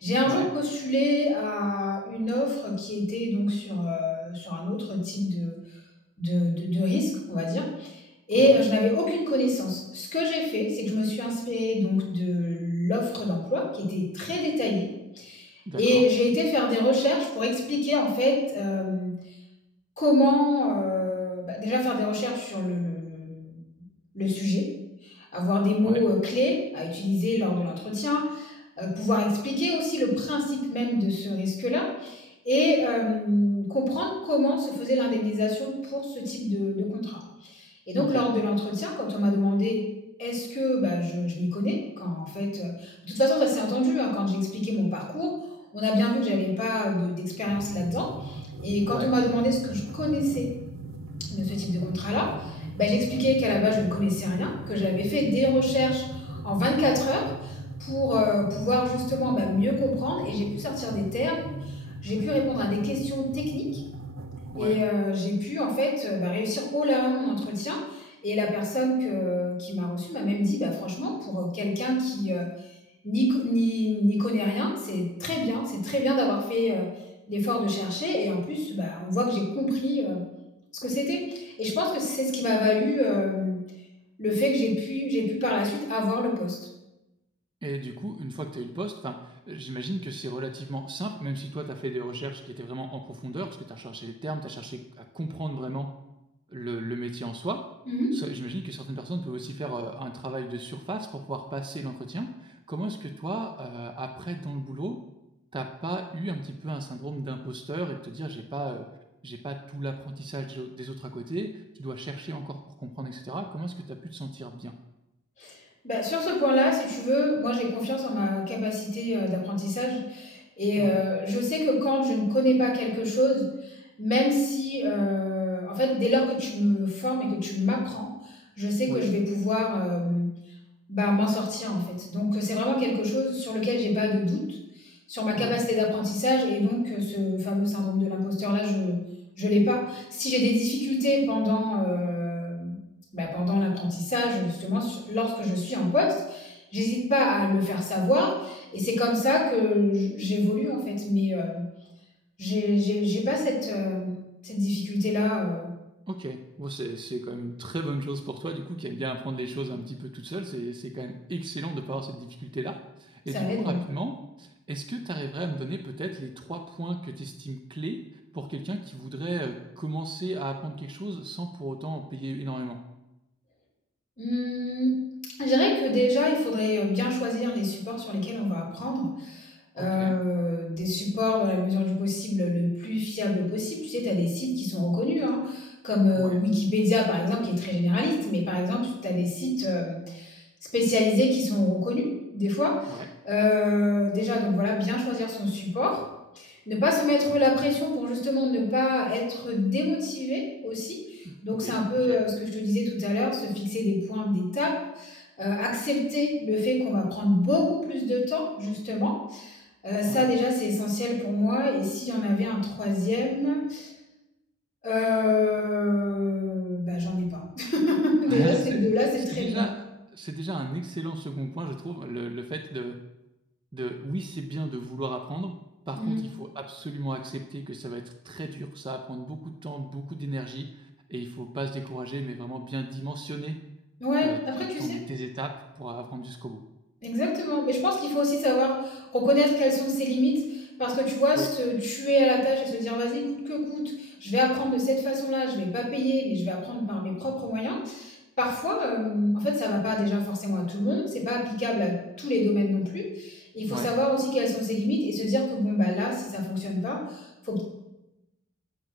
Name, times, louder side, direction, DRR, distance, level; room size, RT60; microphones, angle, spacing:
voice 1, 0.0-5.6 6.2-8.0 8.3-14.9 15.1-15.5 15.7-19.1 20.0-23.8 24.1-24.6 25.0-39.8 40.2-45.4 45.7-50.5 51.3-61.7 62.0-63.8 64.6-72.5 73.0-76.9 77.3-80.2 80.8-83.6 84.2-86.6 97.9-98.1 115.4-115.6 115.8-128.1 128.6-130.3 130.9-134.6 134.8-139.0 139.4-142.8 143.1-151.6 152.4-154.1 154.4-155.7 163.3-163.8 174.2-175.0 175.4-190.4 190.7-192.1 192.3-196.0 196.4-213.9 214.8-219.7 225.9-226.2 234.0-235.0 237.0-257.6, left 1 dB, 35° left, -2 dB, 3.0 m, -26 dB
voice 2, 15.7-16.0 25.8-26.0 38.0-38.2 48.9-49.1 64.5-64.8 87.6-95.9 96.5-97.6 98.1-105.0 105.5-108.9 109.2-114.7 120.8-121.0 128.9-129.1 135.4-135.6 156.1-172.8 179.8-180.2 186.1-186.4 192.9-193.1 201.2-202.2 210.1-210.3 218.3-218.9 219.2-219.9 220.1-223.0 223.7-225.5 225.9-233.6 234.2-236.6 241.4-241.5 253.7-253.9, right 1 dB, 25° right, 5 dB, 0.5 m, -35 dB
sound 1, 47.5-64.6, right 1 dB, 65° right, 0.8 m, -38 dB
12.5 x 4.1 x 7.8 m, 0.93 s
head